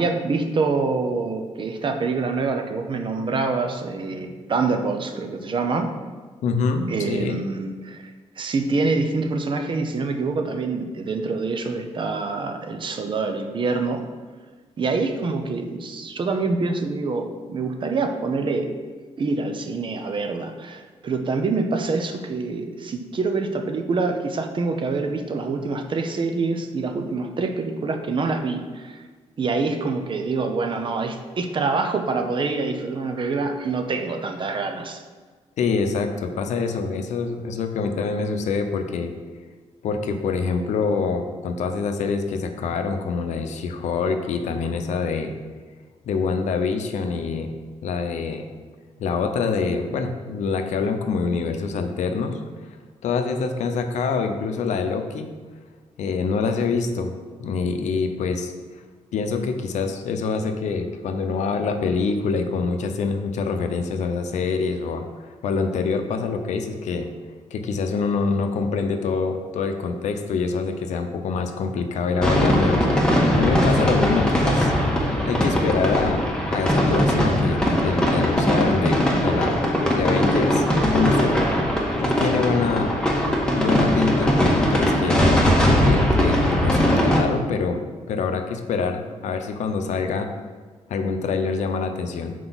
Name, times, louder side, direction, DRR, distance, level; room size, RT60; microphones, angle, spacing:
voice 1, 0.0-5.9 6.9-14.1 14.8-18.7 19.2-29.0 29.4-35.0, right 3 dB, 45° right, 5 dB, 0.6 m, -26 dB
voice 2, 6.4-7.4 35.6-39.1 39.8-45.3 46.0-47.5 47.8-48.5 49.0-52.4 53.0-55.3 56.0-57.1 57.4-58.5 59.1-67.1 67.5-72.9 73.3-74.7 75.3-79.6 79.9-81.4 82.0-83.0 83.6-85.3 85.8-87.8 88.1-90.3 90.9-92.3, left 4 dB, 85° left, 6 dB, 0.6 m, -25 dB
sound 1, 72.2-87.2, equal, 5° left, 1.1 m, -20 dB
5.9 x 4.6 x 4.0 m, 1.4 s
cardioid pair, 110°, 12 cm